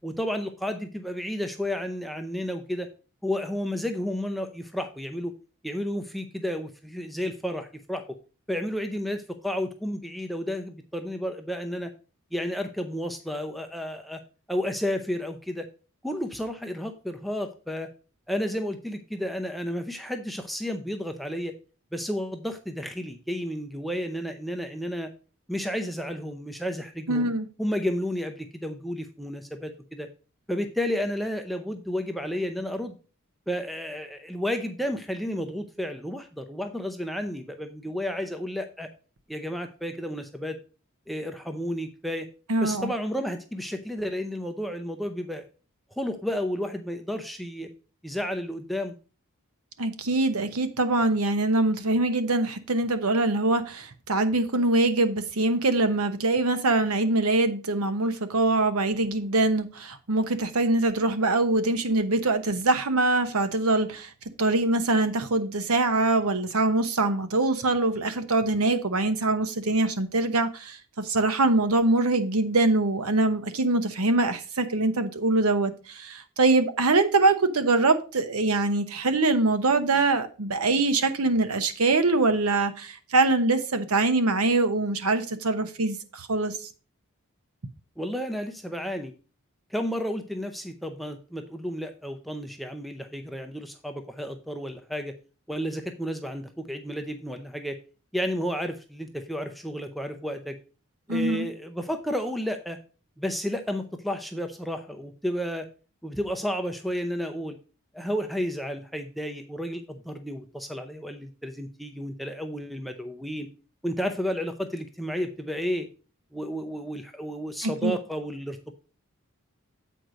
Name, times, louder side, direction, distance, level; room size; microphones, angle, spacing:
voice 1, 0.0-2.9 3.2-5.3 5.6-8.0 8.5-11.9 12.3-14.2 14.5-15.7 16.0-17.9 18.3-21.6 21.9-25.1 25.5-27.3 27.6-30.1 30.5-32.9 33.5-38.9 39.3-40.6 41.1-42.3 42.6-45.4 45.9-47.7 48.0-48.9 88.0-89.1 89.7-95.1 95.5-97.8 98.1-100.6 101.1-102.8 103.2-105.7 106.0-107.6 107.9-113.5 113.8-115.9 116.3-118.7, equal, ahead, 0.5 m, -32 dB
voice 2, 27.1-27.5 42.5-42.9 49.8-64.1 64.4-86.7 101.1-101.5 117.6-118.0, right 2 dB, 85° right, 1.0 m, -23 dB
7.9 x 4.6 x 5.1 m
head